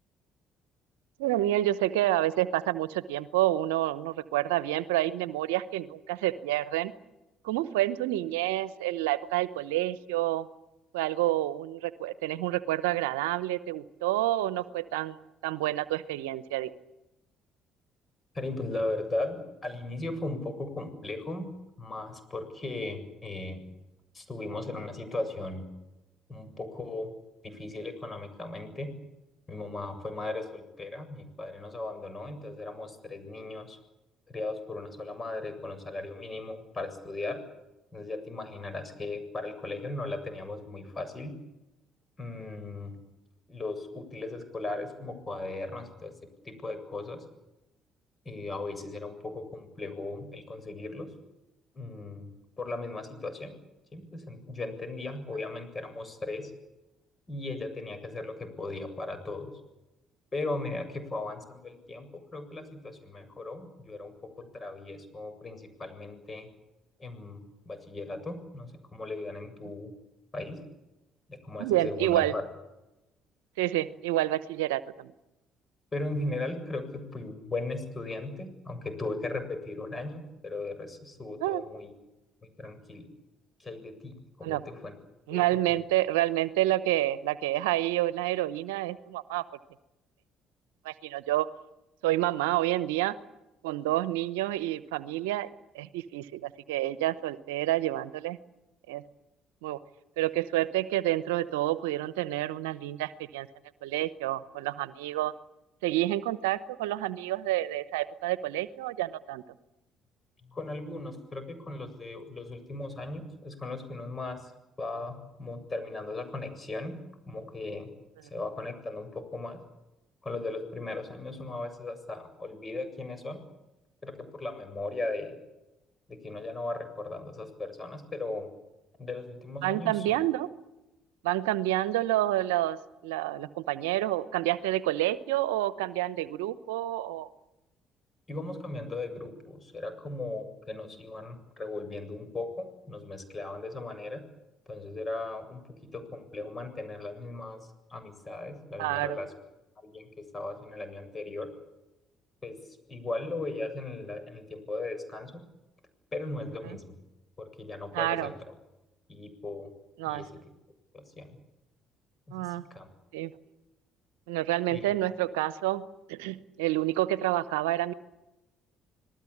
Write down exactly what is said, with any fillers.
Sí, Daniel, yo sé que a veces pasa mucho tiempo, uno no recuerda bien, pero hay memorias que nunca se pierden. ¿Cómo fue en tu niñez, en la época del colegio? ¿Fue algo, un recuerdo, tenés un recuerdo agradable? ¿Te gustó o no fue tan, tan buena tu experiencia? Digo? Cari, pues la verdad, al inicio fue un poco complejo, más porque eh, estuvimos en una situación un poco difícil económicamente. Mi mamá fue madre soltera, mi padre nos abandonó, entonces éramos tres niños criados por una sola madre con un salario mínimo para estudiar. Entonces ya te imaginarás que para el colegio no la teníamos muy fácil. Mm, los útiles escolares como cuadernos y todo este tipo de cosas eh, a veces era un poco complejo el conseguirlos mm, por la misma situación. ¿Sí? Pues, en- yo entendía, obviamente éramos tres y ella tenía que hacer lo que podía para todos. Pero a medida que fue avanzando el tiempo, creo que la situación mejoró. Yo era un poco travieso, principalmente en bachillerato, no sé cómo le digan en tu país, de cómo es ese Bien, segundo igual. par. Sí, sí, igual bachillerato también. Pero en general creo que fui buen estudiante, aunque tuve que repetir un año, pero de resto estuvo todo Ah, muy, muy tranquilo. ¿Qué hay de ti? ¿Cómo te bueno, fue en tu colegio? realmente, realmente la que, la que es ahí una heroína es tu mamá, porque imagino, yo soy mamá hoy en día con dos niños y familia, es difícil, así que ella soltera llevándole es muy bu- Pero qué suerte que dentro de todo pudieron tener una linda experiencia en el colegio, con los amigos. ¿Seguís en contacto con los amigos de, de esa época de colegio o ya no tanto? Con algunos, creo que con los de los últimos años es con los que uno más va como terminando esa conexión, como que se va conectando un poco más. Con los de los primeros años uno a veces hasta olvida quiénes son, creo que por la memoria de, de que uno ya no va recordando a esas personas, pero de los últimos Van años sí. cambiando, van cambiando los, los, la- los compañeros, o cambiaste de colegio o cambian de grupo o... Íbamos cambiando de grupos, era como que nos iban revolviendo un poco, nos mezclaban de esa manera, entonces era un poquito complejo mantener las mismas amistades, la misma Claro. relación con alguien que estabas en el año anterior, pues igual lo veías en el, en el tiempo de descanso, pero no es lo Ujú. mismo, porque ya no puedes hacer Claro, trabajo en equipo y ese no. tipo de situaciones, entonces sí Ah, cambia. sí. Bueno, realmente en Y nuestro caso, el único que trabajaba era mi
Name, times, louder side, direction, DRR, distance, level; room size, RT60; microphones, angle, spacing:
voice 1, 1.2-6.9 7.4-10.5 10.9-15.2 15.4-16.7 71.6-72.3 73.6-75.1 81.4-81.6 84.4-84.6 85.3-89.4 90.8-91.5 92.0-93.2 93.6-95.5 95.7-98.4 98.9-99.0 99.6-99.8 100.2-103.5 103.8-105.3 105.8-109.4 129.6-130.5 131.2-132.8 133.0-137.3 148.8-149.2 156.6-156.8 157.9-158.3 160.0-160.2 162.3-162.6 163.1-163.3 164.3-167.9, right 15 dB, 85° right, 16 dB, 0.9 m, -28 dB
voice 2, 18.3-21.5 21.8-23.6 24.1-25.7 26.3-27.1 27.4-28.9 29.5-33.8 34.3-37.4 37.9-41.3 42.2-43.0 43.5-46.1 46.4-47.2 48.3-51.1 51.7-52.3 52.6-53.5 53.9-56.5 57.3-59.5 60.3-66.5 67.0-69.9 70.3-70.6 71.3-72.4 75.9-81.9 82.4-83.1 83.6-84.9 85.3-85.4 110.5-114.5 114.8-117.0 117.3-117.9 118.3-119.6 120.2-123.4 124.0-125.3 126.1-128.5 129.0-130.2 138.3-144.2 144.7-149.3 149.8-151.5 152.4-152.6 152.9-155.4 156.1-157.0 157.4-158.3 159.1-159.7 160.0-160.3 160.9-161.4 162.3-162.9 164.7-164.9, left 2 dB, 30° left, 10 dB, 7.6 m, -37 dB
27.5 x 19.5 x 8.6 m, 0.97 s
hypercardioid pair, 55°, 0 cm